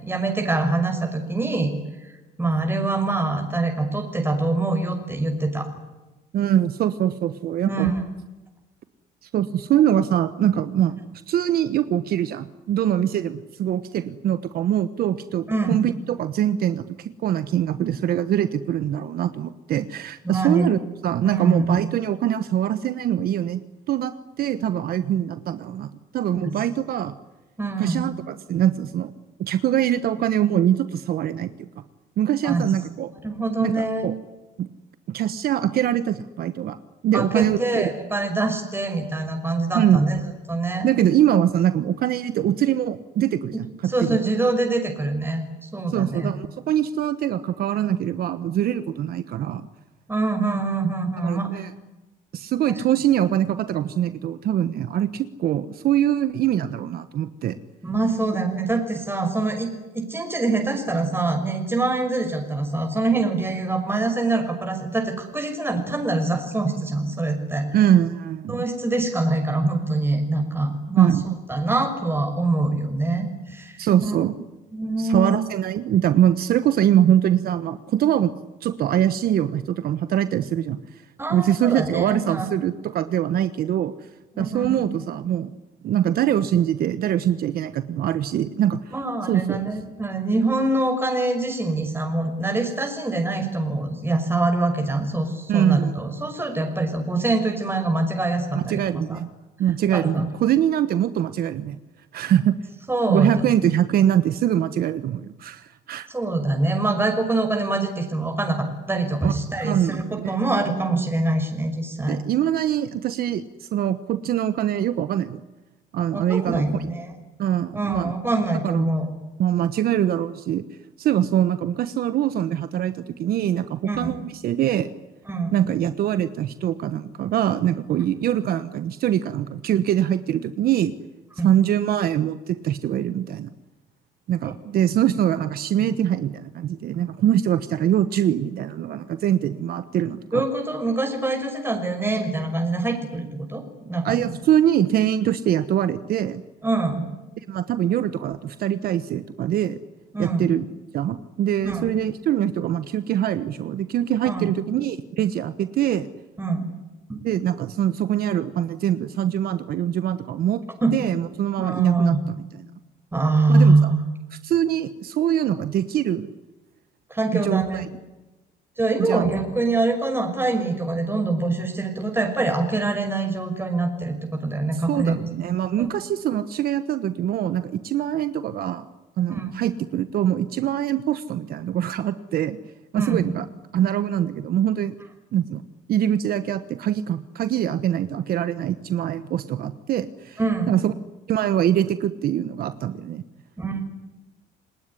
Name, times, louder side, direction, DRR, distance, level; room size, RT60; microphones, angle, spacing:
voice 1, 0.0-1.7 2.1-5.7 7.7-8.0 15.5-15.8 20.2-20.7 21.2-21.7 27.6-28.1 32.4-32.7 33.2-34.1 37.1-40.2 40.5-40.9 43.8-46.4 50.1-51.7 52.6-52.8 57.8-59.7 59.9-67.7 68.5-71.1 71.5-74.1 74.7-75.4 81.2-82.5 84.3-84.9 88.9-99.2 99.9-100.3 102.9-103.5 106.1-112.2 116.1-117.2 117.7-119.1 123.8-124.1 125.3-125.5 131.4-131.5 134.4-134.5 135.8-135.9 140.3-144.3 146.6-147.0 150.1-150.5 151.6-151.9 154.2-154.5 156.4-156.7 157.1-157.2 160.8-160.9 161.6-162.2 163.1-164.0 167.1-167.9 168.8-175.2 175.8-175.9 179.3-179.5 182.9-183.3 190.4-190.7 193.6-193.8, right 2 dB, 15° right, 3 dB, 5.9 m, -24 dB
voice 2, 6.3-7.9 9.2-23.6 23.9-25.9 26.1-27.1 27.8-29.1 29.4-31.7 32.2-33.1 33.6-34.1 34.6-34.7 35.1-36.8 37.0-37.9 39.7-40.0 40.8-44.2 45.9-49.7 51.2-51.7 52.3-57.6 67.7-68.6 71.0-71.4 73.8-74.3 75.0-78.3 78.6-80.8 81.3-83.9 84.4-85.5 85.8-88.8 89.3-89.6 95.5-95.9 98.5-99.3 99.6-101.8 102.1-102.6 103.1-106.1 109.2-109.3 109.6-110.3 112.1-115.4 115.9-116.6 117.4-118.1 118.6-118.9 119.4-120.6 121.0-124.9 125.5-130.9 131.4-133.5 134.3-140.4 144.0-146.4 147.5-149.8 150.2-150.7 150.9-156.1 157.2-160.6 160.9-162.1 163.5-163.9 164.4-166.3 167.3-167.8 169.0-169.2 174.7-178.8 179.2-182.6 182.9-183.5 183.7-185.0 185.3-185.6 185.9-190.4 190.7-190.9 191.3-193.2, right 10 dB, 65° right, 12 dB, 1.2 m, -23 dB
29.5 x 19.0 x 10.0 m, 1.1 s
cardioid pair, 110°, 17 cm